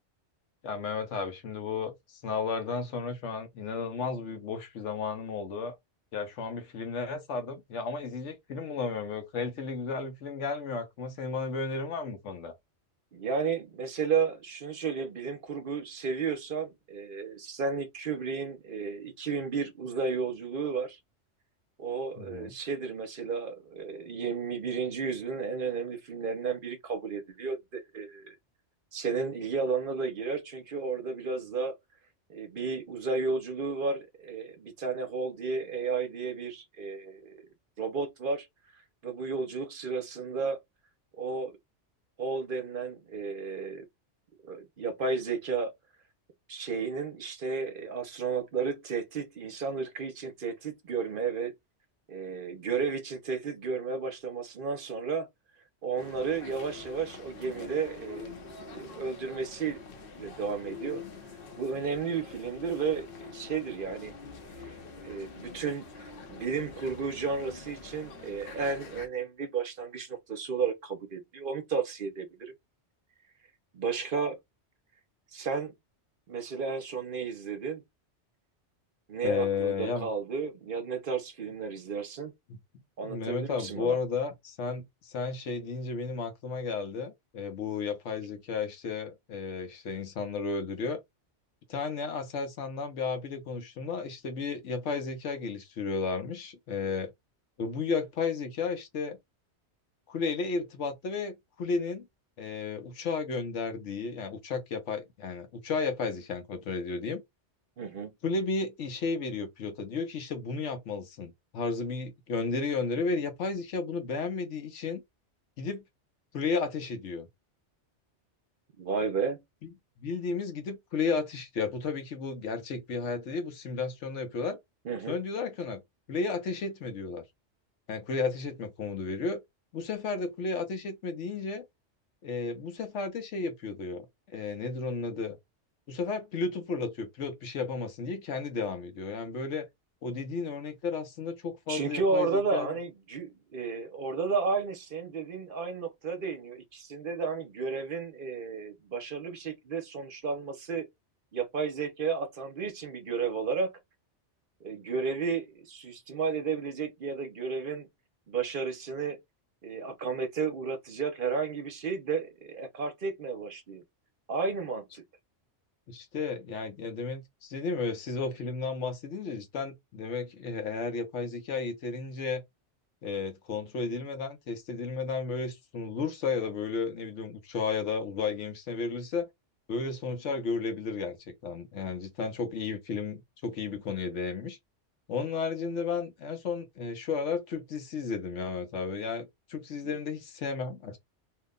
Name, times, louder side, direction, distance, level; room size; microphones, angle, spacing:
voice 1, 0.6-5.7 6.1-12.5 22.2-22.5 79.2-80.1 82.5-82.6 83.0-91.0 91.7-97.1 97.6-99.2 100.1-102.1 102.4-107.2 108.2-115.0 115.6-115.8 116.3-117.3 119.6-119.7 120.0-124.6 125.1-125.8 126.1-127.2 127.9-129.4 129.7-131.6 132.2-135.4 135.9-139.7 140.0-142.8 165.9-172.4 173.0-179.3 179.7-184.6 185.1-191.0, left 4 dB, 85° left, 1.1 m, -33 dB
voice 2, 13.1-21.0 21.8-28.4 28.9-31.7 32.3-37.4 37.8-38.5 39.0-40.6 41.2-41.5 42.2-43.9 44.4-45.7 46.5-51.5 52.1-55.3 55.8-59.8 60.2-61.0 61.6-64.1 65.0-65.9 66.3-72.5 73.7-74.4 75.3-75.7 76.3-77.8 79.1-82.3 83.0-84.0 107.8-108.1 118.8-119.4 124.8-125.2 141.7-150.9 151.3-153.7 154.6-157.9 158.3-159.2 159.6-163.8 164.3-165.0 189.8-190.0, right 5 dB, 55° right, 0.8 m, -33 dB
sound 1, 56.0-69.1, left 4 dB, 55° left, 0.8 m, -46 dB
2.8 x 2.2 x 3.6 m
omnidirectional pair, 1.2 m